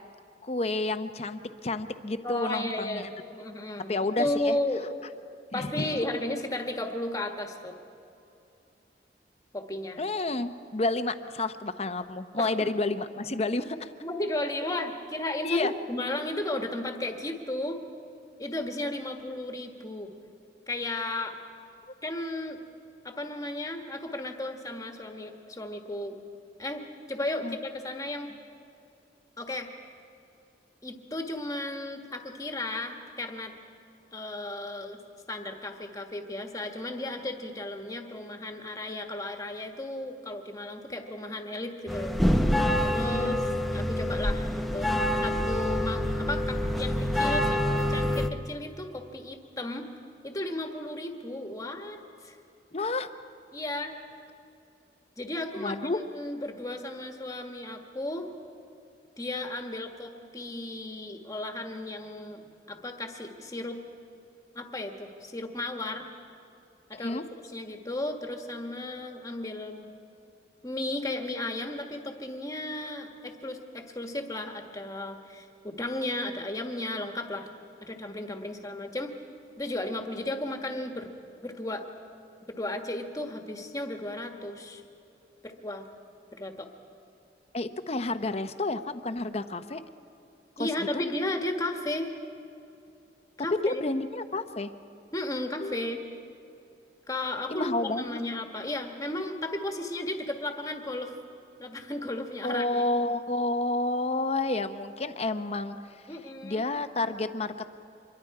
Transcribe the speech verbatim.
kue yang cantik-cantik gitu oh, nongkrongnya. Iya, iya. Tapi ya udah sih. Pasti harganya sekitar tiga puluh ke atas tuh. Kopinya. Hmm, dua puluh lima. Salah tebakan kamu. Mulai dari dua puluh lima, masih dua puluh lima. Masih dua puluh lima. Kirain iya. Di Malang itu kalau udah tempat kayak gitu, itu habisnya lima puluh ribu. Kayak kan apa namanya? Aku pernah tuh sama suami suamiku. Eh, coba yuk kita ke sana yang oke. Okay. Itu cuman aku kira karena uh, standar kafe-kafe biasa, cuman dia ada di dalamnya perumahan Araya. Kalau Araya itu kalau di Malang tuh kayak perumahan elit gitu. Terus aku coba lah gitu. Satu apa yang kecil, cangkir kecil itu kopi hitam itu lima puluh ribu. What? Wah? Iya. Jadi aku makan berdua sama suami aku. Dia ambil kopi olahan yang apa kasih sirup apa ya itu sirup mawar ada hmm. fungsinya gitu, terus sama ambil mie kayak mie ayam tapi toppingnya eksklusif, eksklusif lah, ada udangnya, ada ayamnya, lengkap lah, ada dumpling-dumpling segala macam, itu juga lima puluh. Jadi aku makan ber, berdua berdua aja itu habisnya udah dua ratus berdua berdua. Eh itu kayak harga resto ya kak, bukan harga kafe? Iya, tapi dia dia kafe. Tapi dia brandingnya kafe. Hmm, kafe. Ka aku lupa namanya apa? Iya, memang. Tapi posisinya dia dekat lapangan golf, lapangan golfnya orang. Oh, oh, ya mungkin emang mm-mm. dia target market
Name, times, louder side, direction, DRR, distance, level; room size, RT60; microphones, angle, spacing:
voice 1, 0.4-3.1 3.9-4.6 5.5-6.0 10.0-13.9 15.4-15.7 27.4-27.6 43.0-43.3 52.7-53.1 55.6-56.0 66.9-67.2 87.5-89.8 90.6-90.7 90.9-91.0 93.6-94.7 95.6-95.8 97.5-98.2 102.4-106.1 106.4-107.7, left 2 dB, 35° left, 10 dB, 0.7 m, -30 dB
voice 2, 2.2-4.9 5.5-7.8 9.5-10.0 12.4-12.5 14.0-17.8 18.4-20.1 20.7-21.4 22.0-22.6 23.0-26.2 26.6-28.4 29.4-29.7 30.8-33.5 34.1-35.0 35.3-42.1 42.4-43.4 43.7-49.9 50.2-52.4 53.5-53.9 55.2-58.3 59.2-63.8 64.5-66.1 66.9-69.9 70.6-77.5 77.8-79.1 79.6-81.1 81.4-81.8 82.5-84.8 85.4-85.9 86.3-86.7 90.6-92.1 93.4-93.8 95.1-96.0 97.1-101.1 101.6-102.7 106.1-106.6, left 1 dB, 20° left, 4 dB, 1.4 m, -34 dB
sound 1, 41.9-48.3, left 1 dB, ahead, 0.8 m, -26 dB
25.5 x 22.5 x 4.8 m, 2.7 s
head